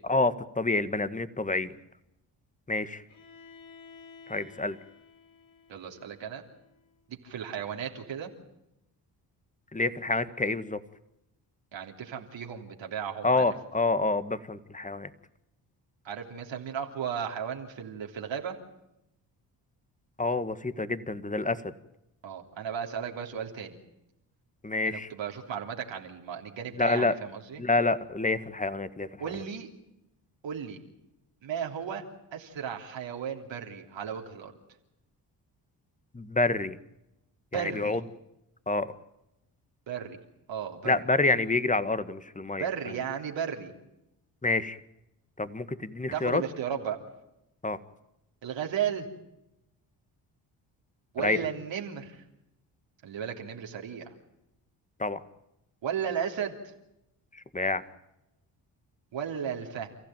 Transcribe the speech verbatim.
اه في الطبيعي، البني ادمين الطبيعيين. ماشي. طيب اسألني. يلا اسالك انا. ليك في الحيوانات وكده؟ اللي هي في الحيوانات كايه بالظبط؟ يعني بتفهم فيهم، بتابعهم، اه عارف؟ اه اه بفهم في الحيوانات. عارف مثلا مين اقوى حيوان في ال- في الغابه؟ اه بسيطة جدا، ده ده الاسد. اه انا بقى اسالك بقى سؤال تاني. انا كنت ماشي. بشوف معلوماتك عن الم... عن الجانب ده لا يعني، فاهم لا قصدي؟ لا لا ليا في الحيوانات، ليا في قول الحيوانات. لي قول لي ما هو اسرع حيوان بري على وجه الارض؟ بري يعني بري. بيقعد. اه. بري. اه لا بري. بري يعني بيجري على الارض مش في الميه بري يعني. يعني بري. ماشي. طب ممكن تديني تاخد اختيارات؟ الاختيارات بقى. اه. الغزال ولا رايقه. النمر؟ خلي بالك النمر سريع. طبعا. ولا الاسد شجاع. ولا الفهد؟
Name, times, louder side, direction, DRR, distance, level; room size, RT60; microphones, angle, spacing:
voice 1, 0.0-1.8 2.7-3.0 4.3-4.8 9.7-10.8 13.2-15.1 20.2-21.7 24.6-25.1 26.7-27.1 27.6-29.1 36.1-36.8 37.5-38.0 38.7-38.9 40.8-42.7 44.4-44.8 45.4-46.4 47.6-47.8 51.2-51.4 55.0-55.2 57.5-57.8, left 3 dB, 15° left, 13 dB, 1.8 m, -27 dB
Bowed string instrument, 3.1-7.0, left 5 dB, 75° left, 5.4 m, -53 dB
voice 2, 5.7-6.4 7.1-8.3 11.7-13.5 16.0-18.5 22.2-23.8 24.9-27.6 29.2-29.7 30.4-30.8 31.4-32.0 32.3-34.5 37.5-38.0 39.9-40.2 40.5-40.9 42.6-43.7 46.1-47.0 48.4-49.1 51.1-52.2 53.0-54.1 55.8-56.5 59.1-59.9, right 8 dB, 70° right, 2 dB, 3.4 m, -35 dB
29.5 x 15.0 x 9.1 m, 0.89 s
supercardioid pair, 50°, 47 cm